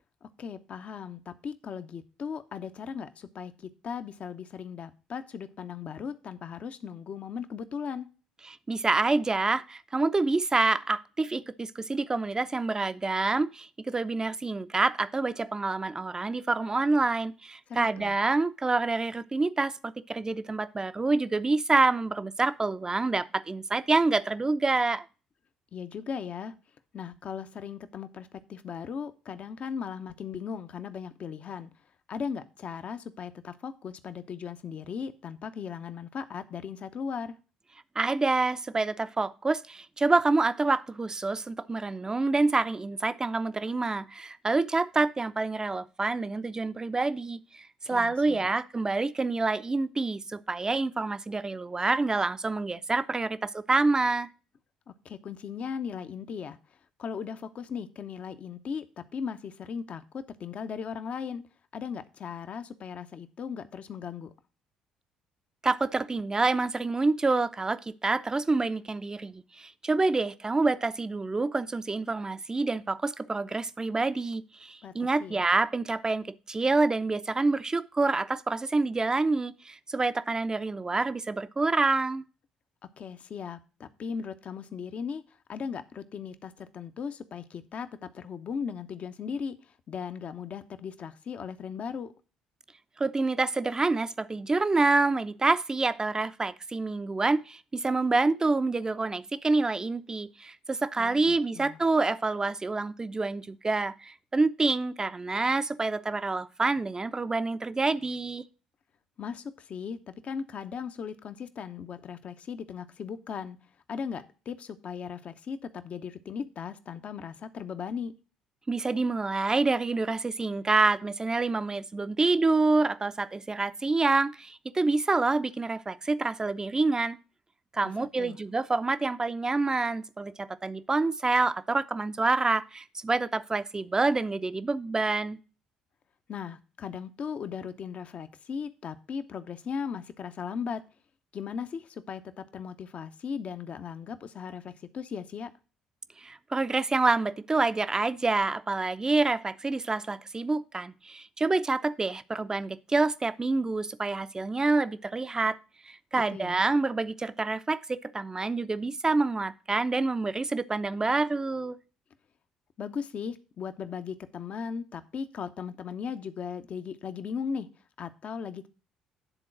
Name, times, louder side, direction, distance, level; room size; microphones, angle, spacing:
voice 1, 0.2-8.1 17.7-18.1 25.7-26.5 26.9-31.7 32.1-37.4 47.9-48.5 55.0-56.6 57.0-61.4 61.7-64.3 74.8-75.4 83.0-85.2 85.5-89.6 89.9-92.1 101.0-101.8 109.2-113.6 113.9-118.1 127.8-128.4 136.3-140.8 141.3-145.5 156.1-156.6 162.8-167.7 168.0-168.7, left 6 dB, 50° left, 0.8 m, -37 dB
voice 2, 8.7-25.0 38.0-54.3 65.6-82.2 93.0-108.4 118.7-127.2 127.7-135.4 146.2-155.6 155.8-161.8, right 3 dB, 25° right, 0.6 m, -27 dB
10.0 x 3.8 x 6.0 m
hypercardioid pair, 50°, 3 cm